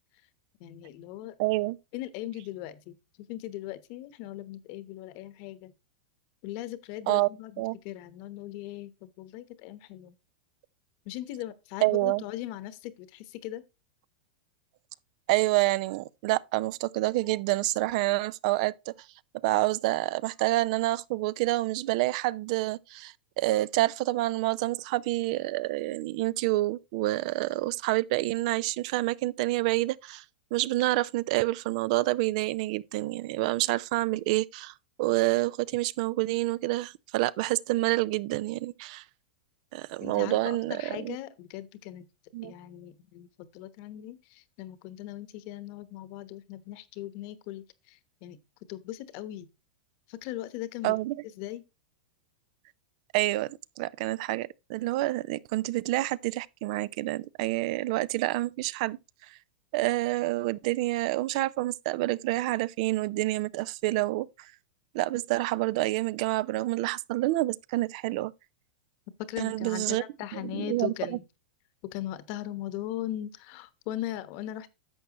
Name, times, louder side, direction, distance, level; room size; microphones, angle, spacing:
voice 1, 0.6-1.3 1.9-5.7 6.4-10.1 11.0-13.6 40.0-42.1 42.4-43.3 43.5-48.4 48.7-49.5 50.1-51.0 51.4-51.6 69.3-71.2 71.9-74.7, left 14 dB, 45° left, 1.0 m, -39 dB
voice 2, 1.4-1.8 7.1-7.3 7.6-7.8 11.8-12.2 15.3-18.9 19.4-30.2 30.5-39.0 39.7-41.2 42.3-42.5 50.8-51.1 53.1-59.0 59.7-64.3 64.9-68.3 69.4-70.0 70.3-70.9, right 18 dB, 50° right, 0.4 m, -28 dB
11.0 x 7.3 x 3.0 m
supercardioid pair, 155°, 5 cm